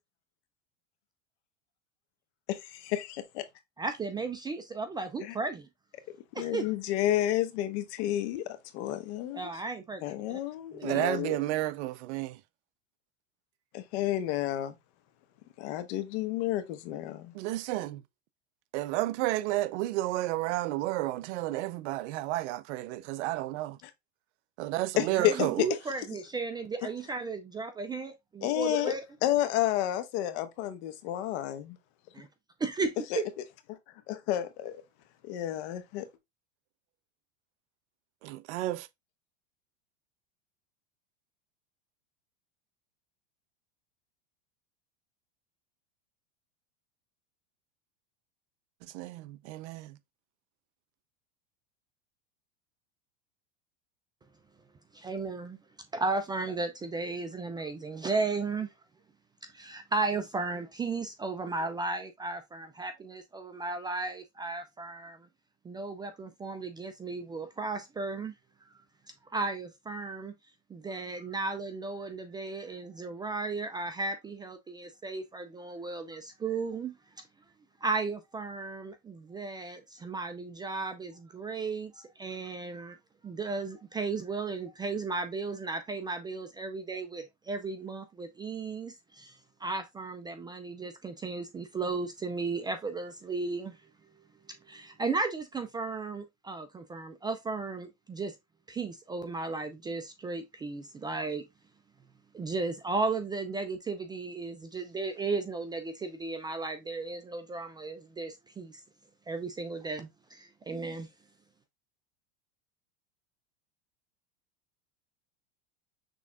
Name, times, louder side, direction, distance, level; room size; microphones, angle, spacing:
voice 1, 2.9-3.5 5.2-5.3 6.4-9.4 10.0-11.4 13.7-14.7 15.6-17.3 25.0-25.5 28.4-28.9 29.2-31.8 33.1-33.2 33.7-34.8 35.2-36.1, left 13 dB, 60° left, 1.1 m, -31 dB
voice 2, 3.8-5.7 6.3-6.7 9.3-10.4 10.7-11.0 25.1-29.0 32.1-32.3 32.6-33.2 54.9-55.6 55.9-58.7 59.5-65.3 65.6-68.4 69.3-70.3 70.7-76.9 77.8-83.0 83.2-93.8 94.5-98.3 98.7-101.4 102.3-108.8 109.3-111.1, right 3 dB, 10° right, 0.4 m, -35 dB
voice 3, 10.8-12.4 17.3-18.0 18.7-23.8 24.6-25.7 38.2-38.9 48.8-50.0, right 16 dB, 65° right, 0.6 m, -32 dB
6.2 x 3.6 x 2.2 m
supercardioid pair, 130°, 37 cm